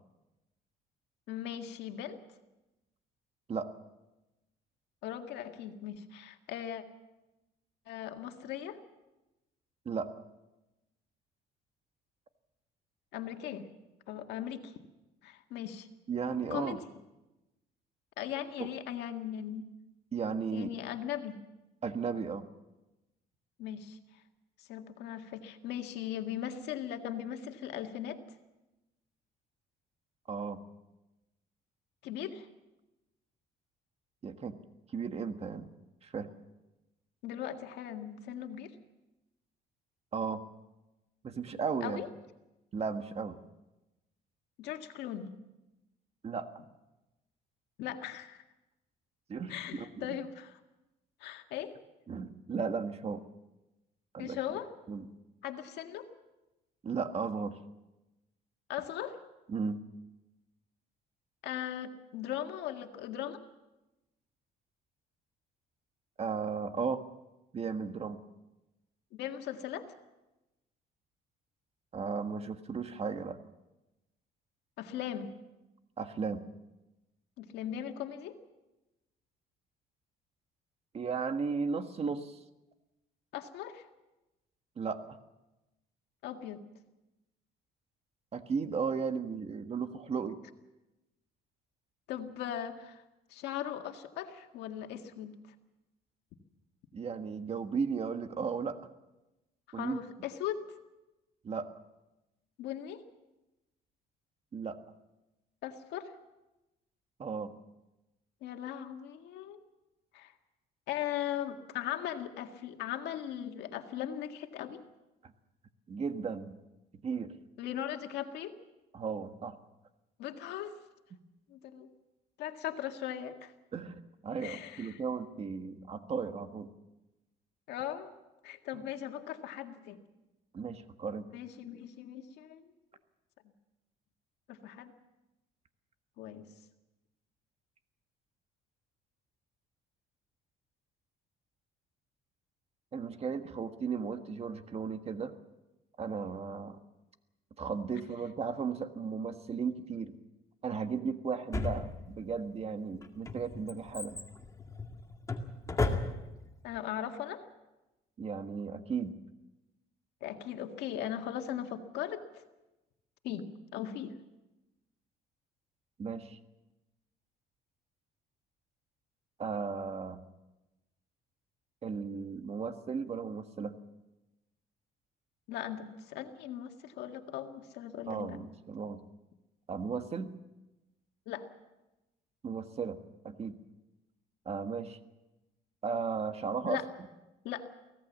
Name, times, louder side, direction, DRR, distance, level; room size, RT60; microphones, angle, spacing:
voice 1, 1.3-2.2 5.0-6.8 7.9-8.8 13.1-13.7 14.1-14.7 15.2-15.9 16.5-16.8 18.2-19.7 20.5-21.3 23.6-24.0 24.6-28.2 32.0-32.5 37.2-38.7 41.8-42.1 44.6-45.4 47.8-48.4 49.5-50.6 51.2-51.8 54.2-54.7 55.4-56.1 58.7-59.2 61.4-63.4 69.1-69.9 74.8-75.3 77.4-78.3 83.3-83.9 86.2-86.6 92.1-93.0 93.3-95.3 99.7-100.6 102.6-103.0 105.6-106.1 108.4-109.6 110.1-110.3 110.9-114.8 117.6-118.6 120.2-120.8 121.5-121.9 122.4-123.5 124.4-125.0 127.7-128.1 128.4-130.0 131.3-132.7 134.5-134.9 136.2-136.5 156.6-157.5 160.2-162.4 163.2-164.2 175.5-178.4 181.3-181.4 186.7-186.8 187.4-187.7, left 10 dB, 85° left, 5 dB, 1.9 m, -39 dB
voice 2, 16.1-16.8 18.6-18.7 20.1-20.7 21.8-22.5 30.3-30.6 34.2-34.6 34.9-35.7 36.0-36.3 40.1-40.4 41.2-42.0 42.7-43.4 46.2-46.5 49.3-50.2 52.1-53.2 54.1-54.4 54.9-55.1 56.8-57.6 59.5-59.8 66.2-67.0 67.5-68.2 71.9-73.4 76.0-76.4 80.9-82.4 84.8-85.2 88.3-90.4 96.9-98.8 99.7-100.0 101.4-101.7 104.5-104.8 107.2-107.5 115.9-116.5 117.0-117.3 118.9-119.6 123.7-126.7 130.5-131.3 142.9-145.3 146.0-146.8 147.6-150.1 150.6-154.2 158.2-159.2 166.0-166.4 169.4-170.2 171.8-173.7 178.1-179.0 179.7-180.3 182.4-183.0 183.2-183.6 184.4-185.0 185.8-186.8, right 5 dB, 35° right, 8 dB, 1.6 m, -35 dB
Drawer open or close, 151.5-152.4 153.0-156.5 156.8-156.9, left 3 dB, 20° left, 2.1 m, -34 dB
24.0 x 17.5 x 7.4 m, 1.0 s
cardioid pair, 110°, 17 cm